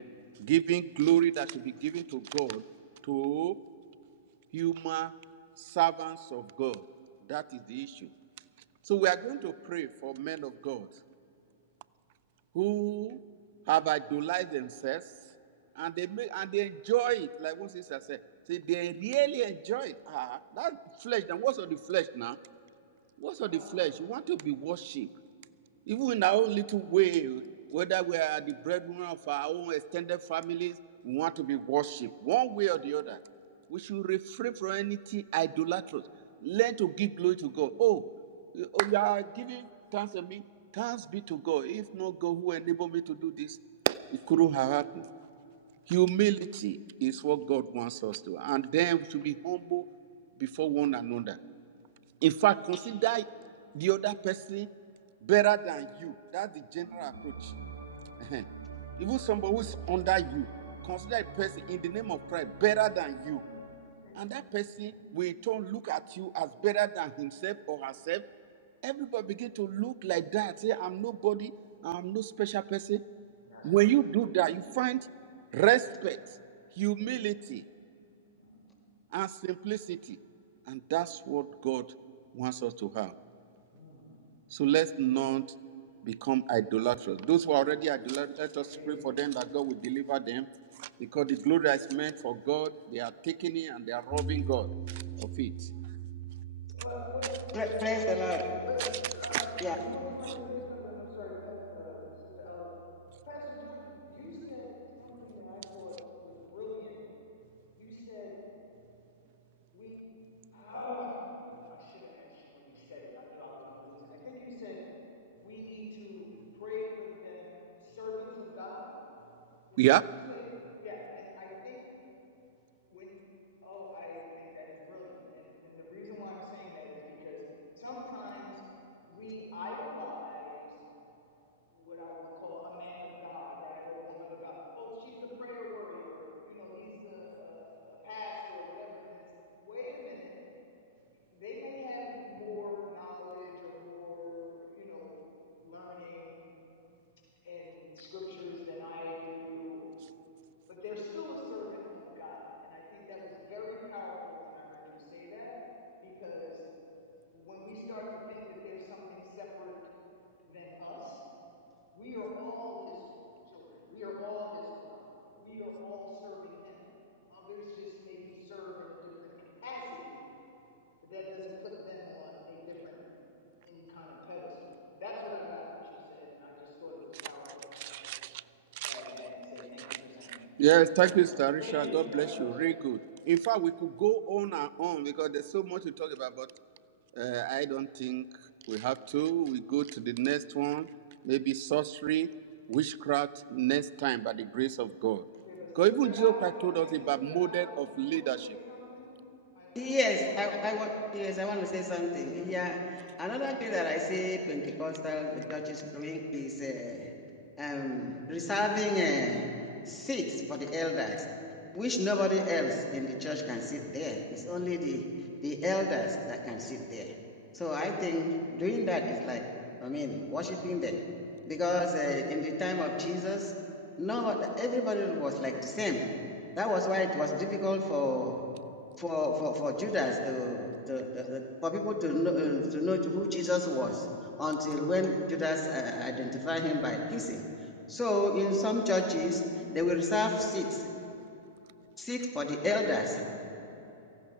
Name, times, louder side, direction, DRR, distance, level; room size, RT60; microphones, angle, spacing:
voice 1, 0.4-2.6 3.0-3.6 4.5-5.1 5.6-6.8 7.3-8.1 8.9-10.9 12.5-13.2 13.7-15.0 15.8-18.2 18.5-22.4 23.2-25.1 25.9-27.4 27.7-30.8 31.0-33.2 33.7-36.0 36.4-38.0 38.5-39.7 39.9-40.4 40.7-43.6 43.9-45.1 45.9-49.9 50.4-51.4 52.2-53.3 53.7-54.7 55.2-57.5 58.2-58.5 59.0-60.5 60.8-63.4 64.1-68.2 68.8-71.5 71.8-73.0 73.6-75.1 75.5-76.2 76.8-77.6 79.1-80.2 80.7-81.9 82.3-83.1 84.5-85.4 86.0-90.5 90.8-95.7 98.8-98.9 99.3-99.4 119.8-120.1 177.8-178.4 178.8-179.0 179.8-180.0 180.6-183.0 183.2-186.5 187.2-188.2 188.7-190.9 191.2-192.3 192.7-195.2 195.8-198.5, right 15 dB, 55° right, 20 dB, 0.3 m, -30 dB
voice 2, 56.8-57.1 58.3-58.7 63.1-63.5 64.0-64.4 64.7-65.0 73.4-73.9 76.9-77.2 78.4-78.7 83.7-84.2 88.6-89.3 96.7-97.3 97.7-97.8 98.5-102.7 103.3-104.7 105.0-107.0 107.8-108.4 109.7-110.0 110.5-114.8 115.4-116.3 116.5-118.9 119.7-120.5 120.8-121.8 122.9-123.2 123.6-127.4 127.8-128.6 129.0-130.7 131.7-139.2 139.6-140.3 141.3-145.1 145.6-146.4 147.4-149.8 150.7-155.6 156.0-156.6 157.3-159.8 160.5-161.2 161.9-163.1 163.5-165.0 165.4-166.8 167.3-170.2 171.0-173.0 173.7-174.7 175.0-178.1 178.8-180.5 180.8-181.3 181.6-182.7 195.3-199.1 199.5-201.1, left 2 dB, 65° left, -2 dB, 4.4 m, -43 dB
sound 1, 57.1-63.8, right 4 dB, 90° right, 1.8 m, -44 dB
sound 2, 94.1-104.3, right 7 dB, 25° left, 1.7 m, -43 dB
voice 3, 97.5-98.4 99.6-99.7 199.7-207.1 207.6-209.5 209.9-211.2 211.7-215.0 215.4-217.1 217.5-219.4 219.8-221.0 221.5-223.5 224.0-226.1 226.6-228.4 229.0-234.1 234.4-237.4 237.9-239.4 239.7-240.8 242.0-243.3, left 1 dB, 10° left, 0 dB, 2.5 m, -31 dB
18.0 x 15.0 x 4.9 m, 2.9 s
hypercardioid pair, 110°, 0 cm